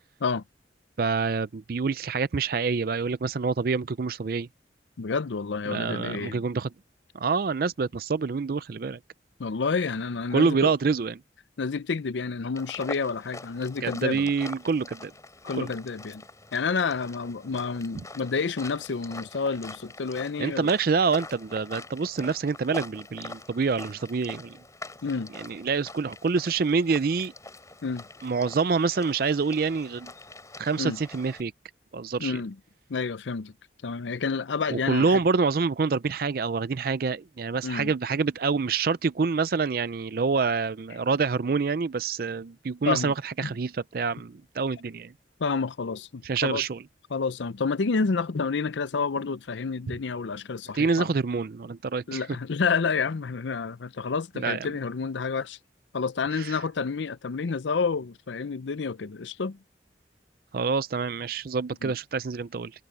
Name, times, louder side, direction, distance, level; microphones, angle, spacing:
voice 1, 1.0-4.5 5.7-6.7 7.1-9.0 10.3-11.1 13.8-15.1 15.5-15.7 20.4-24.6 25.4-27.3 28.2-30.1 30.6-31.5 31.9-32.4 34.7-45.1 46.2-46.8 50.7-52.3 54.4-54.7 56.3-56.6 60.5-62.7, right 4 dB, 55° right, 0.4 m, -26 dB
voice 2, 5.0-6.4 9.4-10.7 11.6-14.3 15.4-16.2 16.5-20.7 25.0-25.3 27.8-28.0 30.8-31.0 32.2-32.6 32.9-33.5 33.8-35.2 37.6-37.9 42.9-43.1 43.4-43.5 45.4-46.6 47.1-51.1 52.1-55.6 55.9-59.6 61.8-61.9, left 4 dB, 90° left, 0.6 m, -29 dB
sound 1, 12.6-31.4, left 2 dB, 20° left, 4.6 m, -44 dB
head